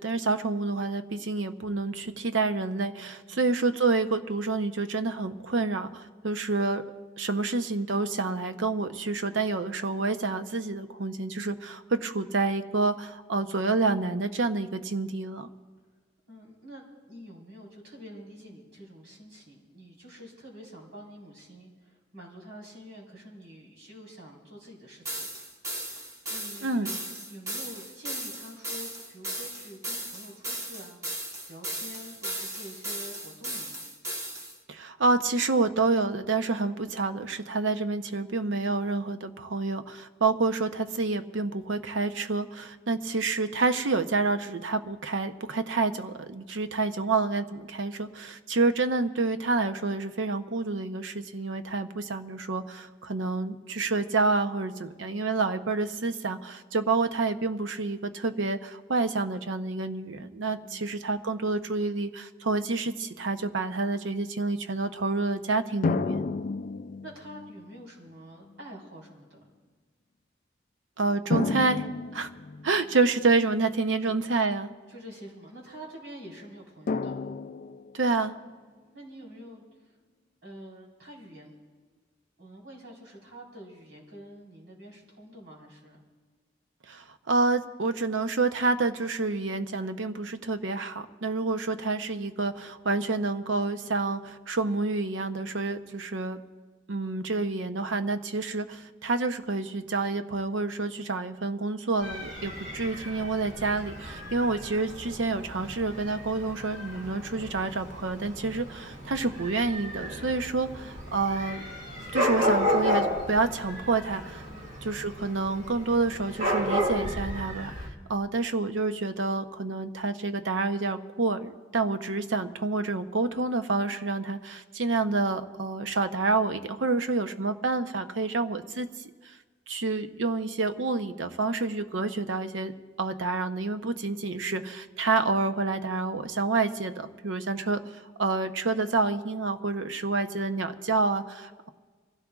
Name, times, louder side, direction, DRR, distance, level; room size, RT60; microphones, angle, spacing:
voice 1, 0.0-6.8 7.2-15.5 26.6-26.9 34.7-66.2 71.0-71.9 72.1-72.3 72.6-74.7 77.9-78.4 86.9-96.4 96.9-111.6 112.1-114.4 114.8-117.7 118.1-129.1 129.7-132.7 133.0-137.8 138.2-141.7, right 3 dB, 90° right, 8 dB, 0.8 m, -28 dB
voice 2, 16.3-25.3 26.3-33.7 54.8-55.1 60.6-60.9 66.5-66.7 67.0-69.4 74.0-74.1 74.9-77.2 78.9-79.9 80.4-81.6 82.4-86.0 114.5-114.7 117.9-118.2, equal, 70° right, -3 dB, 4.2 m, -47 dB
sound 1, 25.1-34.6, right 1 dB, 15° right, 1.1 m, -36 dB
sound 2, 65.8-67.6 68.5-68.6 71.3-73.0 76.9-78.2, left 4 dB, 45° left, 0.3 m, -31 dB
Dog / Cat, 102.0-117.9, equal, 40° right, 2.2 m, -33 dB
25.5 x 16.0 x 2.4 m, 1.5 s
head